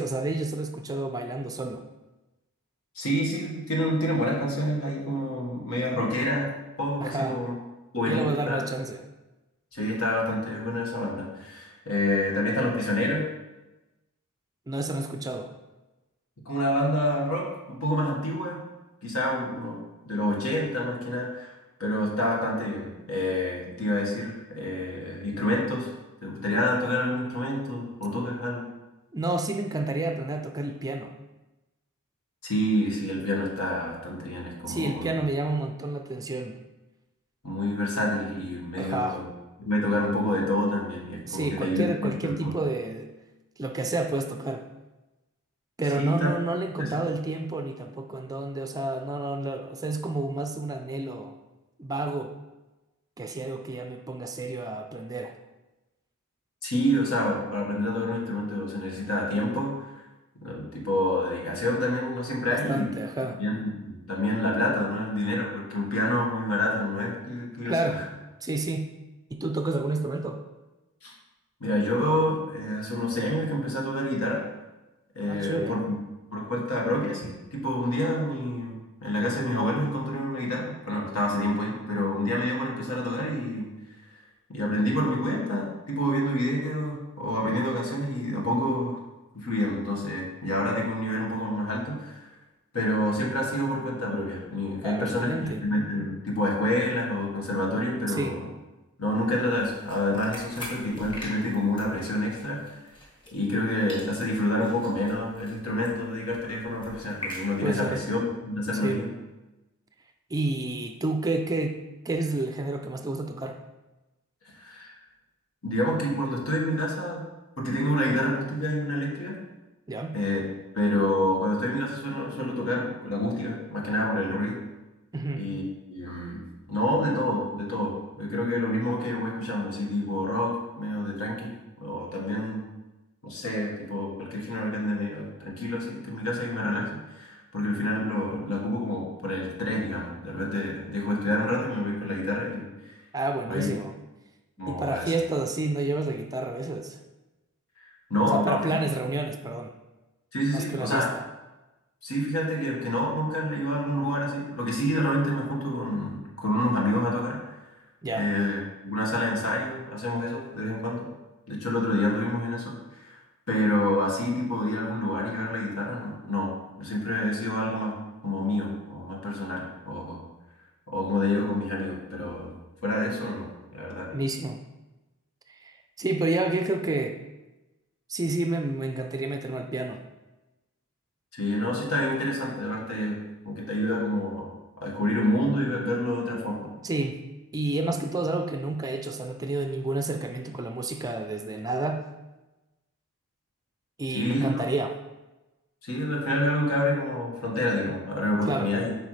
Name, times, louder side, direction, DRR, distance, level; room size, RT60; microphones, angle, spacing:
voice 1, 0.0-1.8 7.0-7.4 8.1-9.0 14.7-15.5 29.1-31.1 34.7-36.6 38.8-39.2 41.3-43.1 43.6-44.7 45.8-51.4 51.8-52.4 53.2-55.4 62.5-63.4 67.6-68.1 68.4-68.9 69.3-70.4 75.3-75.8 94.8-95.6 98.1-98.4 107.6-108.0 108.7-109.0 110.3-113.6 119.9-120.2 125.1-125.5 143.1-143.9 144.7-147.0 148.3-149.7 150.5-151.2 158.0-158.3 174.1-174.6 175.5-177.2 178.1-180.0 186.8-187.2 187.5-192.1 194.0-195.0 198.5-198.7, right 2 dB, 15° right, 5 dB, 0.4 m, -30 dB
voice 2, 2.9-6.5 6.8-7.5 7.9-8.6 9.7-13.3 16.4-18.6 19.0-21.5 21.8-25.9 26.2-28.7 32.4-35.1 37.4-39.3 39.6-42.5 46.0-46.3 46.8-46.9 56.6-59.8 60.4-62.9 63.4-68.0 71.0-71.1 71.6-74.4 75.1-75.9 76.3-83.7 84.5-89.0 89.3-92.2 92.7-98.5 99.0-102.6 103.3-109.1 114.5-114.9 115.6-117.2 117.6-119.4 120.1-120.4 120.7-124.6 125.3-125.6 125.9-126.4 126.7-131.5 131.8-132.6 133.2-142.9 143.4-143.7 144.6-145.1 148.1-148.6 150.3-151.1 152.0-157.5 158.1-161.1 161.5-163.2 163.5-166.5 166.8-168.0 168.2-170.2 170.9-172.5 172.8-174.1 181.3-183.2 183.4-184.5 184.8-186.7 194.1-194.5 195.8-198.9, left 1 dB, 75° left, -2 dB, 1.6 m, -28 dB
sound 1, 99.5-103.6 103.9-108.0, equal, 25° left, 1.5 m, -43 dB
8.0 x 5.3 x 3.2 m, 1.1 s
head